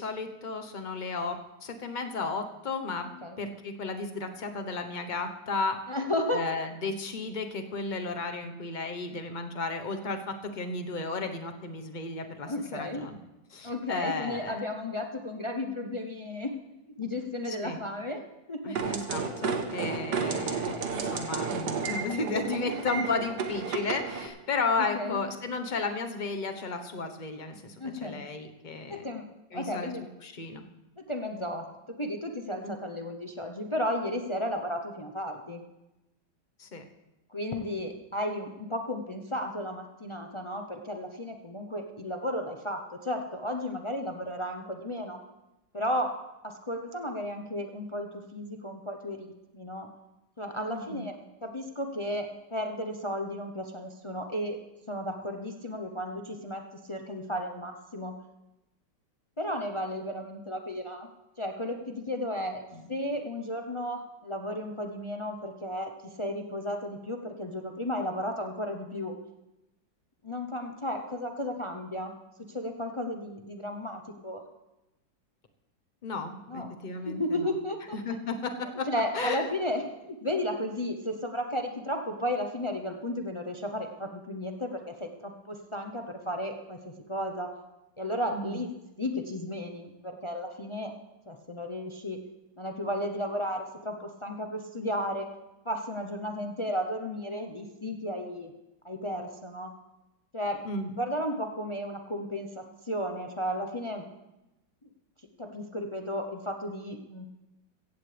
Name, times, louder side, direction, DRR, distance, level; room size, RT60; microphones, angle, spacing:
voice 1, 0.0-3.0 3.4-5.8 6.3-13.2 13.5-14.6 17.5-17.8 18.6-29.1 29.5-29.9 30.2-30.6 32.6-32.7 36.6-36.8 50.7-51.1 62.7-62.9 76.0-77.5 77.9-78.9 79.1-79.5 88.3-88.6 100.6-101.0, left 3 dB, 30° left, 6 dB, 0.9 m, -34 dB
voice 2, 5.9-6.5 12.4-13.0 13.6-16.5 17.0-18.2 18.5-18.8 20.7-20.8 24.8-25.2 27.8-28.2 28.9-29.2 29.5-30.0 31.0-35.6 37.3-45.2 45.7-46.2 46.4-49.9 50.4-54.6 54.9-56.6 56.9-58.1 59.4-61.1 61.4-62.6 62.9-69.2 70.2-72.1 72.4-74.4 76.5-76.7 77.0-78.0 78.9-87.5 88.0-90.9 91.3-92.2 92.6-95.3 95.6-98.5 98.8-99.7 100.3-100.6 100.9-104.0 105.4-107.3, left 1 dB, 50° left, 4 dB, 0.3 m, -34 dB
sound 1, 18.8-24.3, right 5 dB, 65° right, 1.7 m, -32 dB
15.5 x 15.5 x 3.4 m, 0.98 s
omnidirectional pair, 2.0 m